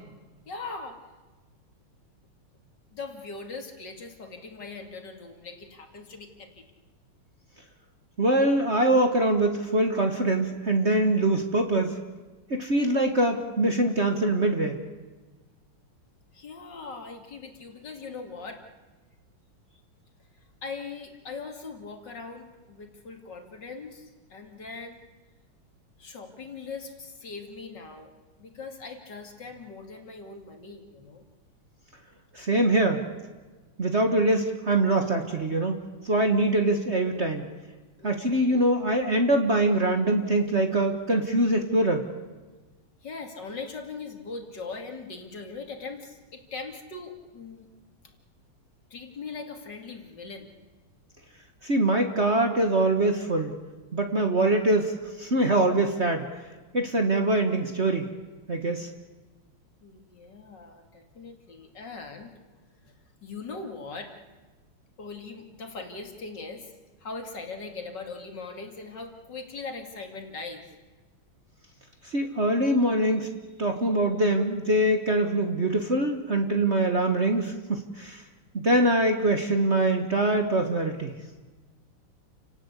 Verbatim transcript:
Yeah, the weirdest glitch is forgetting why I entered a room. Like it happens to me every day. Well, I walk around with full confidence and then lose purpose. It feels like a mission cancelled midway. Yeah, I agree with you because you know what? I I also walk around with full confidence and then shopping lists save me now because I trust them more than my own money, you know. Same here. Without a list, I'm lost actually, you know. So I need a list every time. Actually, you know, I end up buying random things like a confused explorer. Yes, online shopping is both joy and danger. You know, it attempts it tempts to mm, treat me like a friendly villain. See, my cart is always full, but my wallet is always sad. It's a never ending story, I guess. Yeah, definitely. And you know what? Early, the funniest thing is how excited I get about early mornings and how quickly that excitement dies. See, early mornings, talking about them, they kind of look beautiful until my alarm rings. Then I question my entire personality.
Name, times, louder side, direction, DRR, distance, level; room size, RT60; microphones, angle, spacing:
voice 1, 0.5-1.0 2.9-6.7 16.3-18.6 20.6-25.0 26.0-28.1 28.4-31.2 38.0-38.4 43.0-47.7 48.9-50.5 59.8-62.3 62.8-62.9 63.2-64.1 65.0-66.7 67.0-70.6, left 4 dB, 50° left, 4 dB, 3.1 m, -40 dB
voice 2, 8.2-12.0 12.5-14.8 32.3-33.0 33.8-35.8 36.0-37.4 38.0-42.1 51.6-53.6 53.9-56.3 56.7-58.1 58.5-58.9 72.0-73.3 73.6-78.2 78.5-81.1, right 1 dB, 35° right, 5 dB, 1.6 m, -23 dB
29.5 x 18.5 x 8.3 m, 1.3 s
omnidirectional pair, 2.4 m